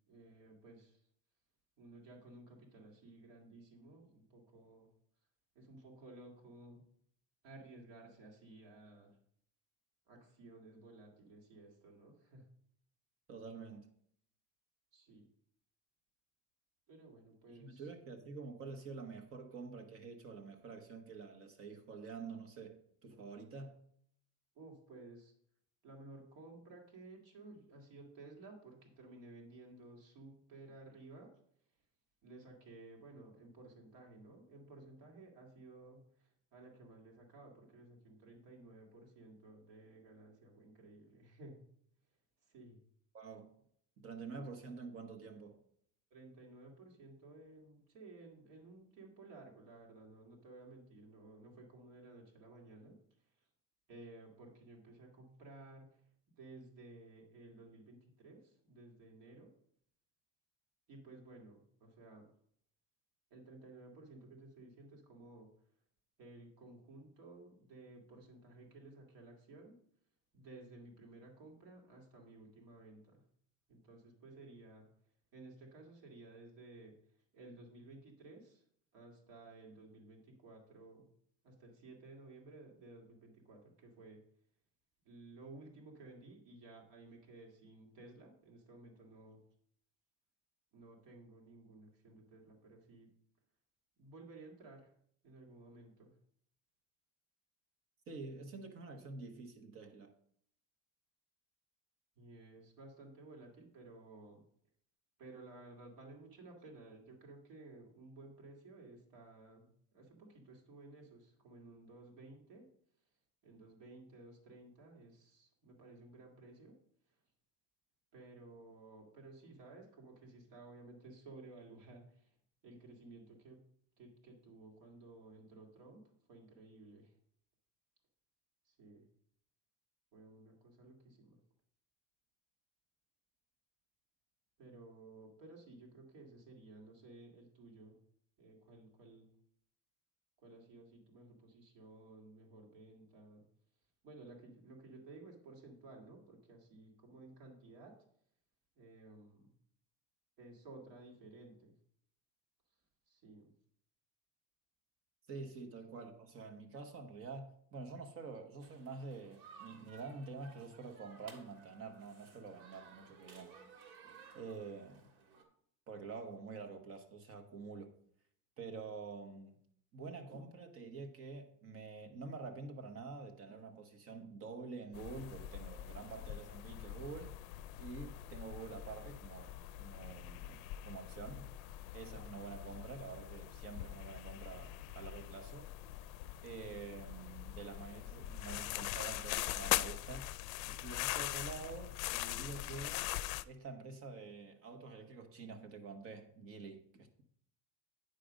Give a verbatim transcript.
Eh, pues uno ya con un capital así grandísimo, un poco, es un poco loco arriesgarse así a acciones volátiles y esto, ¿no? Totalmente. Sí, pero bueno, Y si me pues tuvieras que decir como cuál ha sido la mejor compra que has hecho o la mejor acción que la, la seguís holdeando, no sé, tu favorita. uf, pues la mejor compra que he hecho ha sido Tesla porque terminé vendiendo súper arriba. Le saqué, bueno, en porcentaje, ¿no? En porcentaje ha sido a la que más le sacaba porque le saqué un treinta y nueve por ciento de ganancia, fue increíble. Sí, Wow. treinta y nueve por ciento en cuánto tiempo. treinta y nueve por ciento en, sí, en, en un tiempo largo, la verdad, no, no te voy a mentir, no, no fue como de la noche a la mañana. Eh, porque yo empecé a comprar desde el dos mil veintitrés, desde enero, y pues bueno, o sea, el treinta y nueve por ciento que te estoy diciendo es como el conjunto de porcentaje que le saqué a la acción desde mi primera compra hasta mi última venta. Entonces, pues sería, en este caso sería desde el dos mil veintitrés hasta el dos mil veinticuatro, hasta el siete de noviembre de dos mil veinticuatro, que fue lo último que vendí y ya ahí me quedé sin Tesla. En este momento no, no tengo ninguna acción de Tesla, pero sí volvería a entrar en algún momento. Sí, siento que es una acción difícil Tesla. Y es bastante volátil, pero, pero la verdad vale mucho la pena. Yo creo que un buen precio está, hace poquito estuve en esos, como en un dos veinte, en dos veinte, dos treinta, es, me parece un gran precio. Pero, pero sí, ¿sabes? Como que sí está obviamente sobrevaluada. El crecimiento que, que, que tuvo cuando entró Trump fue increíble. Sí, fue una cosa loquísima. Pero, pero sí, yo creo que ese sería, no sé, el tuyo. Eh, ¿cuál, cuál, cuál ha sido así tu mejor posición, mejor venta? Bueno, la que, lo que yo te digo es porcentual, ¿no? Porque así como en cantidad, em, es otra diferente. Sí, Sí, sí, tal cual. O sea, en mi caso, en realidad, bueno, yo no suelo, yo soy más de, mi, mi gran tema es que yo suelo comprar y mantener, no, no suelo vender mucho que digamos. Eh, porque lo hago como muy a largo plazo, entonces acumulo. Pero mm, buena compra, te diría que me, no me arrepiento para nada de tener una posición doble en Google, porque tengo gran parte del S and P que es Google y tengo Google aparte como, como, como opción. Esa es una buena compra, la verdad que siempre es una buena compra a largo plazo. Eh, de las mayores, mayores compradas que más me gustan. Y por otro lado, te diría que esta empresa de autos eléctricos chinos que te conté, Geely, que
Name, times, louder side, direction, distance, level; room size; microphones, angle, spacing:
voice 1, 0.1-1.0 1.8-4.9 5.5-6.8 7.4-9.2 10.1-12.5 14.9-15.3 16.9-17.9 24.6-25.3 25.8-31.3 32.2-41.6 42.4-42.8 46.1-53.0 53.9-56.0 56.4-59.5 60.9-62.3 63.3-65.5 66.2-69.8 70.3-73.2 73.7-74.9 75.3-76.9 77.3-78.6 78.9-81.1 81.4-84.2 85.0-89.4 90.7-93.1 94.0-94.9 95.2-96.1 102.2-104.4 105.2-112.7 113.4-116.8 118.1-122.3 122.6-123.6 124.0-126.0 126.3-127.1 128.7-129.0 130.1-131.4 134.6-138.0 138.4-139.3 140.4-143.4 144.0-147.9 148.8-149.5 150.4-151.7 153.1-153.5 155.6-155.7, right 2 dB, 50° right, 2.3 m, -56 dB
voice 2, 13.3-13.9 17.5-23.8 43.1-43.6 44.0-45.6 98.1-100.1 155.3-163.6 164.3-165.1 165.9-167.9 168.6-169.6 169.9-177.4 177.8-181.5 181.9-185.7 186.4-190.3 190.7-193.1 193.4-197.2, right 4 dB, 35° right, 1.1 m, -48 dB
sound 1, 158.6-165.4, right 6 dB, 75° right, 1.8 m, -58 dB
sound 2, 174.9-193.4, left 15 dB, 90° left, 0.5 m, -42 dB
9.4 x 5.0 x 5.1 m
cardioid pair, 160°, 40 cm